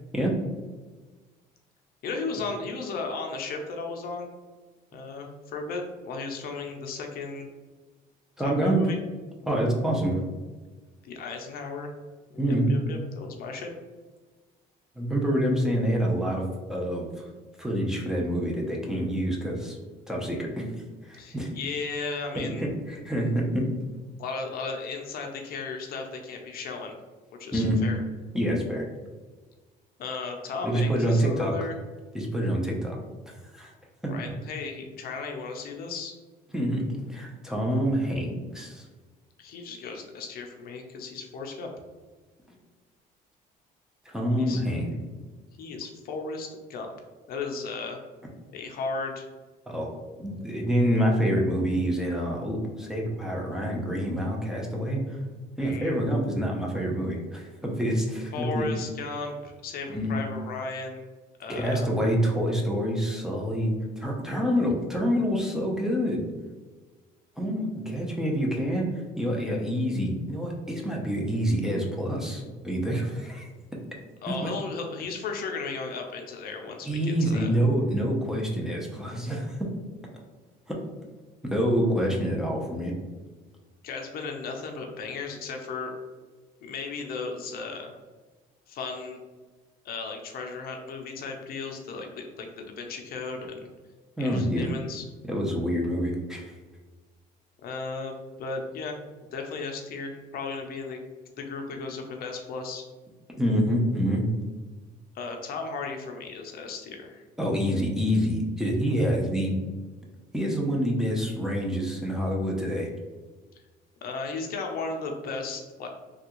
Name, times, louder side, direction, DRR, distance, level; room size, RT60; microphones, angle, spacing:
voice 1, 2.0-4.3 4.9-7.5 8.4-9.0 11.0-11.9 12.3-13.7 21.2-22.6 24.2-26.9 27.4-28.0 30.0-31.8 34.1-36.1 39.4-41.7 44.4-44.6 45.6-46.9 47.3-48.0 48.5-49.3 55.6-56.0 58.3-61.1 61.4-61.9 74.2-77.5 83.8-85.9 86.6-87.9 88.7-89.2 89.8-93.7 94.2-95.1 97.6-99.0 99.3-101.0 101.4-102.8 105.1-107.2 114.0-115.9, left 4 dB, 60° left, 3 dB, 0.5 m, -35 dB
voice 2, 8.4-8.8 9.5-10.2 12.4-12.7 15.0-16.4 16.7-17.3 17.6-19.8 20.1-20.7 21.0-21.5 22.3-23.7 27.5-27.8 28.3-28.9 30.6-31.5 32.1-33.0 33.3-33.7 34.0-34.2 36.5-38.8 44.1-44.9 49.7-49.9 50.2-55.2 55.6-58.7 59.9-60.1 61.5-66.2 67.4-68.9 69.2-73.5 74.3-74.5 76.9-79.6 80.7-80.8 81.4-82.9 94.2-94.7 95.2-96.5 103.4-104.2 107.4-109.6 110.3-112.9, equal, 5° right, -2 dB, 0.6 m, -27 dB
3.3 x 2.3 x 3.0 m, 1.3 s
cardioid pair, 110°, 17 cm